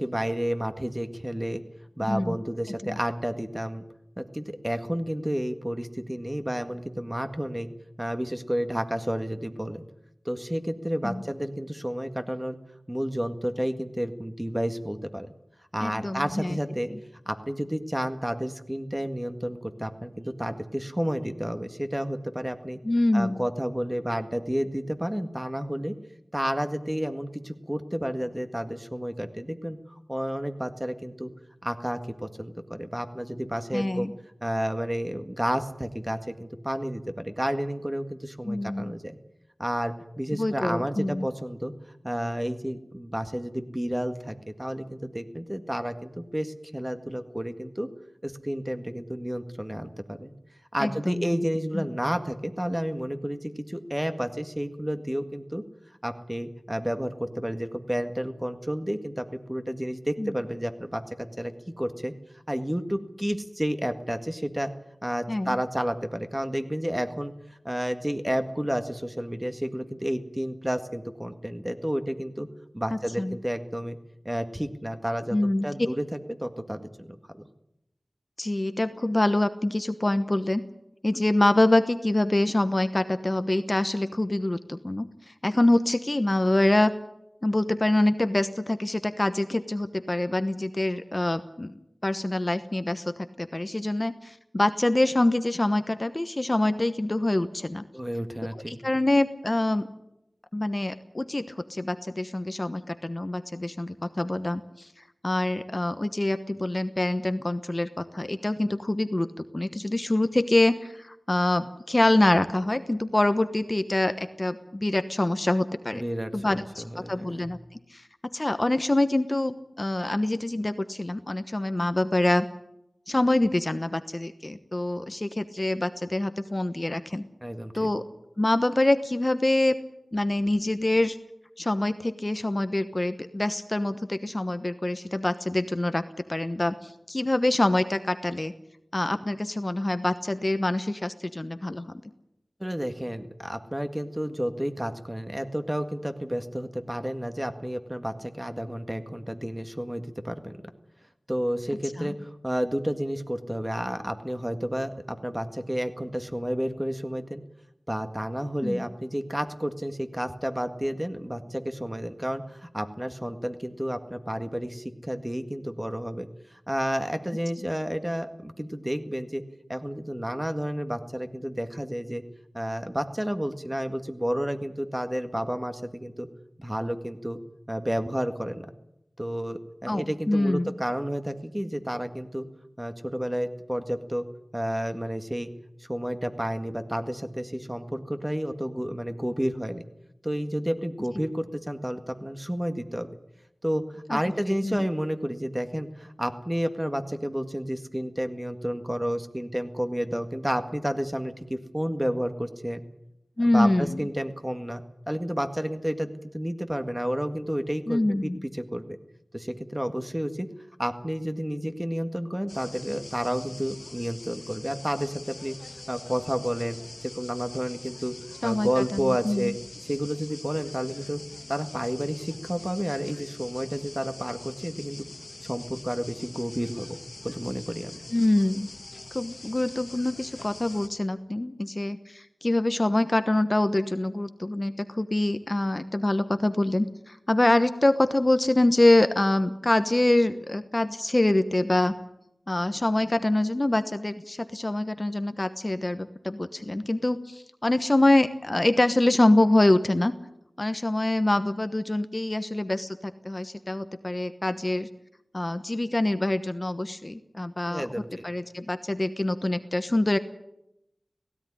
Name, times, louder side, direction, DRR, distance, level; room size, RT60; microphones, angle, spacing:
voice 1, 0.0-1.6 2.0-3.8 4.2-7.7 8.0-9.8 10.3-12.6 12.9-15.3 15.7-16.9 17.3-22.8 23.1-25.9 26.3-29.8 30.1-31.3 31.6-34.1 34.4-39.2 39.6-41.7 42.0-47.9 48.2-50.3 50.7-55.6 56.0-62.1 62.5-64.7 65.0-67.3 67.6-72.5 72.7-74.0 74.3-75.4 75.6-77.5 97.9-98.7 115.9-117.4 127.4-127.9 142.6-150.6 151.3-157.4 157.9-166.3 166.7-169.4 169.7-172.2 172.5-176.3 176.6-177.4 177.7-178.7 179.2-182.4 182.8-184.2 184.5-185.5 185.9-189.8 190.2-193.1 193.6-202.8 203.4-208.3 208.6-209.0 209.3-210.5 210.8-215.6 215.9-218.1 218.4-219.6 219.8-221.2 221.5-225.1 225.4-228.0 257.7-258.2, equal, 15° right, 8 dB, 1.8 m, -31 dB
voice 2, 15.8-16.6 16.9-17.0 22.8-23.4 33.7-34.1 38.4-38.9 40.3-41.3 50.8-51.3 51.7-51.9 60.2-60.3 65.3-65.6 72.9-73.3 75.3-75.7 78.4-80.6 81.0-85.1 85.4-86.9 87.4-91.7 92.0-97.8 98.5-99.9 100.5-104.9 105.2-116.0 116.3-117.6 117.9-118.0 118.3-122.5 123.1-127.2 127.7-128.0 128.4-129.8 130.1-131.2 131.6-136.0 136.3-138.5 138.9-141.9 152.0-152.1 158.6-158.8 179.9-180.7 194.1-194.2 194.6-194.8 203.4-204.1 207.9-208.4 218.4-219.6 228.1-228.7 229.1-241.9 242.5-250.1 250.6-254.9 255.3-257.8 258.2-260.2, left 1 dB, 35° left, 10 dB, 1.1 m, -25 dB
sound 1, 212.5-230.9, left 2 dB, 60° left, 1.6 m, -44 dB
17.0 x 16.5 x 10.0 m, 0.87 s
wide cardioid pair, 55°, 0 cm